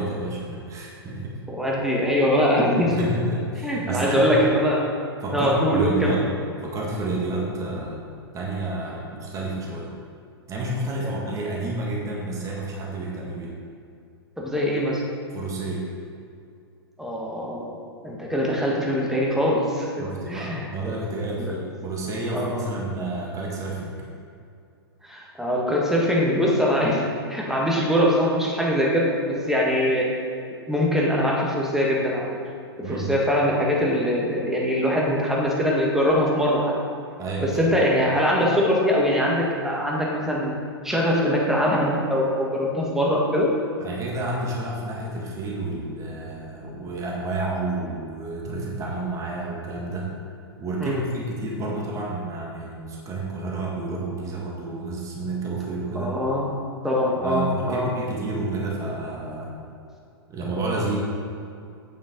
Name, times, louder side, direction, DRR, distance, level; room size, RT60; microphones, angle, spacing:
voice 1, 0.0-1.3 2.9-4.5 5.2-6.2 6.6-8.1 8.3-9.9 10.5-13.5 15.3-15.9 20.0-24.0 32.8-33.1 37.2-37.6 43.8-50.1 50.6-56.1 57.2-59.6 60.3-61.0, right 2 dB, 25° right, -3 dB, 1.9 m, -30 dB
voice 2, 1.5-3.2 3.6-4.8 5.3-6.2 14.4-15.1 17.0-17.7 18.0-20.7 21.4-21.5 22.3-22.7 25.0-27.0 27.3-30.2 30.7-32.3 32.9-36.8 37.4-40.6 40.8-43.5 50.8-51.0 55.9-56.5 56.8-57.9, equal, 5° right, -3 dB, 1.5 m, -22 dB
8.9 x 7.0 x 3.8 m, 2.4 s
figure-of-eight pair, 105°, 13 cm